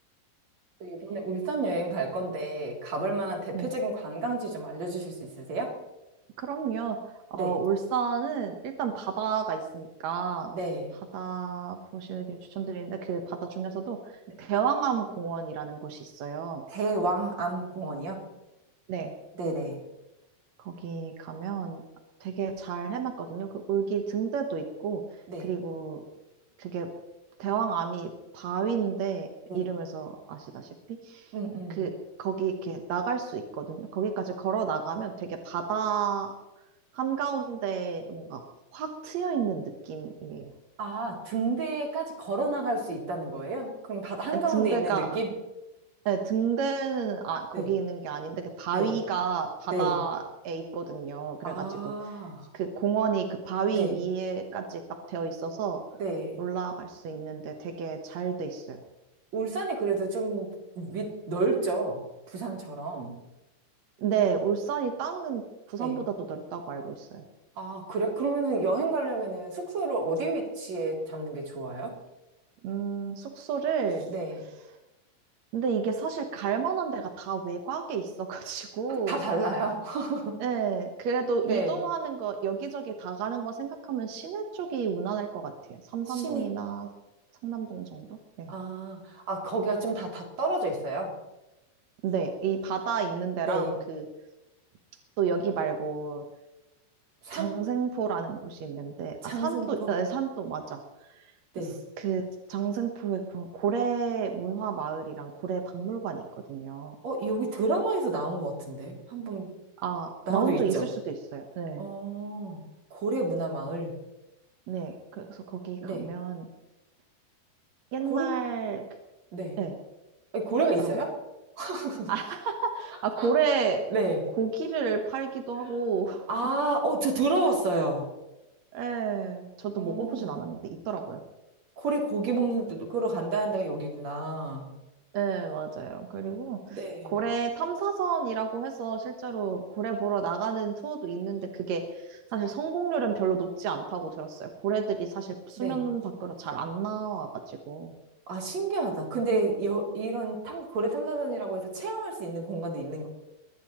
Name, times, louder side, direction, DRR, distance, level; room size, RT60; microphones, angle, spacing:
voice 1, 0.8-5.7 7.4-7.5 10.5-10.9 16.7-18.2 19.3-19.8 25.3-25.5 29.5-29.7 31.3-31.9 40.8-45.3 47.5-47.7 48.7-48.9 49.7-50.0 51.4-52.5 53.7-54.0 56.0-56.3 59.3-60.5 60.8-63.1 65.8-66.0 67.6-71.9 74.1-74.4 78.9-80.4 81.4-81.8 86.1-86.5 88.5-91.1 93.5-93.7 97.2-97.5 99.2-99.9 101.5-101.7 107.0-109.5 110.3-110.8 111.8-112.6 112.9-113.9 115.8-116.1 118.0-118.4 119.3-119.6 120.3-121.1 121.6-122.1 123.2-123.3 123.9-124.2 126.3-128.1 129.8-130.3 131.8-134.7 136.7-137.1 145.6-145.8 148.3-153.1, right 3 dB, 45° right, -1 dB, 4.2 m, -30 dB
voice 2, 6.4-7.0 7.4-10.6 11.1-16.6 18.9-19.1 20.6-21.8 22.2-25.0 25.4-26.0 26.6-26.9 27.4-29.3 29.5-31.3 31.8-31.9 32.2-36.3 36.9-38.4 38.7-40.5 44.5-45.2 46.1-51.9 52.5-54.8 55.1-55.8 56.4-58.8 64.0-65.4 65.7-67.2 72.6-74.1 75.5-79.2 80.4-85.5 85.9-86.9 87.4-88.5 92.0-94.0 95.2-96.2 97.3-100.8 102.0-106.2 106.5-107.0 109.8-111.9 114.7-116.5 117.9-118.8 119.6-119.7 120.8-120.9 122.1-123.8 124.4-126.3 128.7-130.6 130.9-131.2 135.1-136.8 137.0-147.9, right 6 dB, 65° right, 4 dB, 1.8 m, -31 dB
22.5 x 19.0 x 3.1 m, 0.98 s
omnidirectional pair, 4.8 m